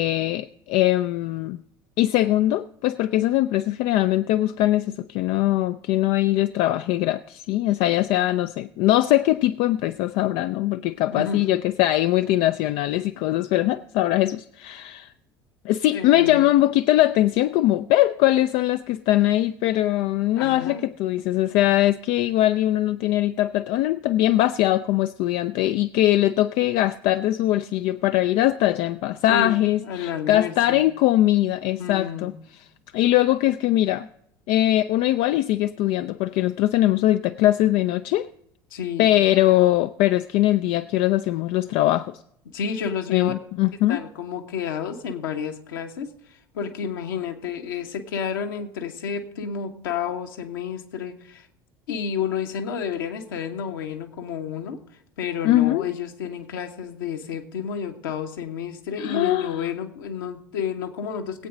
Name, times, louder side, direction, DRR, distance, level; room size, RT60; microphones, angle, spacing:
voice 1, 0.0-1.6 2.0-15.1 15.6-32.3 32.9-34.1 34.5-38.3 39.0-42.2 43.1-44.0 55.4-55.8 59.0-59.6, left 14 dB, 45° left, 12 dB, 0.4 m, -21 dB
voice 2, 11.1-11.6 15.9-16.5 20.3-20.8 29.3-30.8 31.8-32.3 38.7-39.2 42.5-43.3 43.9-46.1 46.5-51.5 51.9-54.8 55.2-61.5, left 7 dB, 65° left, 5 dB, 1.2 m, -30 dB
19.5 x 8.6 x 3.8 m, 0.74 s
figure-of-eight pair, 70°, 12 cm